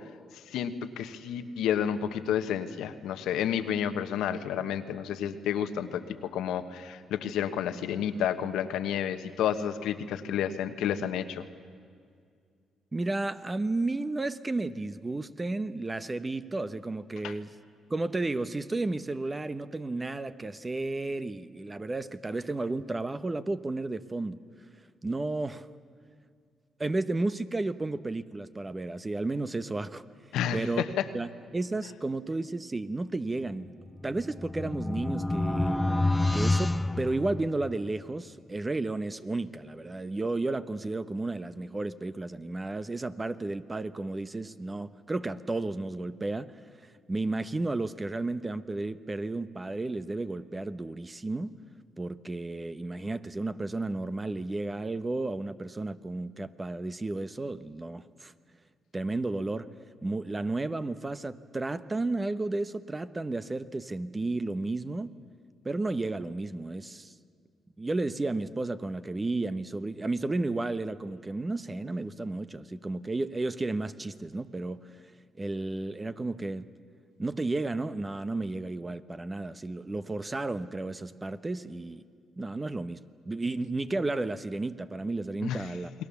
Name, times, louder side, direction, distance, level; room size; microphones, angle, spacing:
voice 1, 0.3-11.4 17.2-17.3 30.3-31.0 85.4-85.7, left 9 dB, 85° left, 1.2 m, -30 dB
voice 2, 12.9-17.5 17.9-24.4 25.0-25.7 26.8-30.0 30.5-30.9 31.1-33.8 34.0-35.9 36.3-46.6 47.1-51.6 52.0-58.3 58.9-59.7 60.0-65.1 65.6-67.1 67.8-74.9 75.4-76.7 77.2-82.1 82.4-85.9, right 2 dB, 20° right, 0.9 m, -32 dB
sound 1, 33.9-37.8, left 2 dB, 10° left, 0.6 m, -28 dB
29.0 x 20.5 x 7.1 m
cardioid pair, 90°, 0 cm